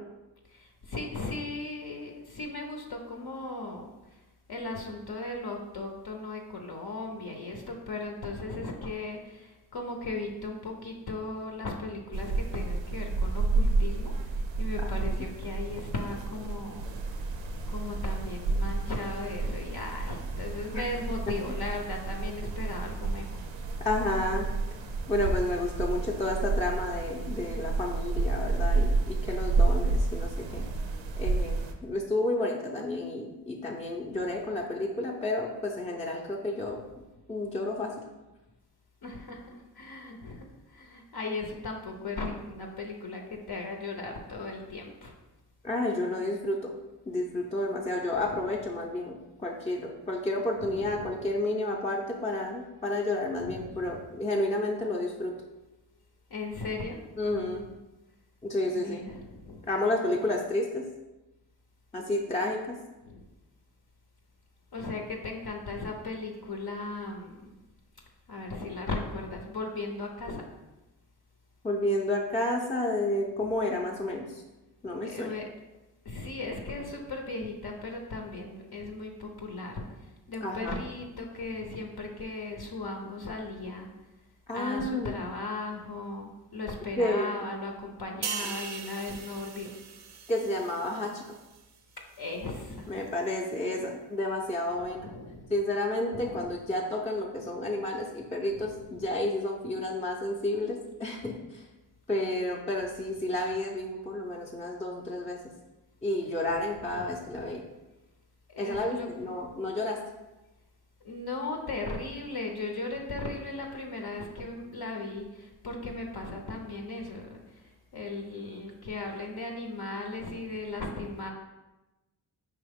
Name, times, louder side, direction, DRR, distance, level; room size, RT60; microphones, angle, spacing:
voice 1, 0.5-3.9 4.5-14.1 14.6-16.8 17.7-23.5 34.1-34.2 39.0-45.1 48.2-48.5 50.6-51.2 53.4-54.0 56.3-57.0 57.3-57.4 58.7-59.6 60.1-60.2 63.0-63.2 64.7-67.5 68.3-70.4 74.9-75.5 76.0-83.9 84.5-89.8 92.2-92.9 94.7-95.5 96.1-96.5 98.5-99.1 106.9-107.6 108.6-109.3 111.0-121.3, left 2 dB, 55° left, 1 dB, 0.7 m, -37 dB
sound 1, 12.1-31.7, right 3 dB, 85° right, 0.6 m, -30 dB
voice 2, 23.8-24.5 25.1-30.6 31.2-36.8 37.3-37.9 45.6-46.7 47.1-55.3 57.2-57.6 58.4-59.0 59.7-60.9 61.9-62.8 71.6-74.4 74.8-75.3 80.4-80.8 84.5-85.2 87.0-87.3 88.4-88.5 90.3-91.2 92.9-95.1 95.5-101.6 102.1-105.4 106.0-107.6 108.6-110.0, left 1 dB, 15° left, -1 dB, 0.6 m, -31 dB
sound 2, 88.2-91.8 92.1-92.4, right 6 dB, 40° right, 0.4 m, -40 dB
4.7 x 2.9 x 3.5 m, 1.0 s
cardioid pair, 45°, 44 cm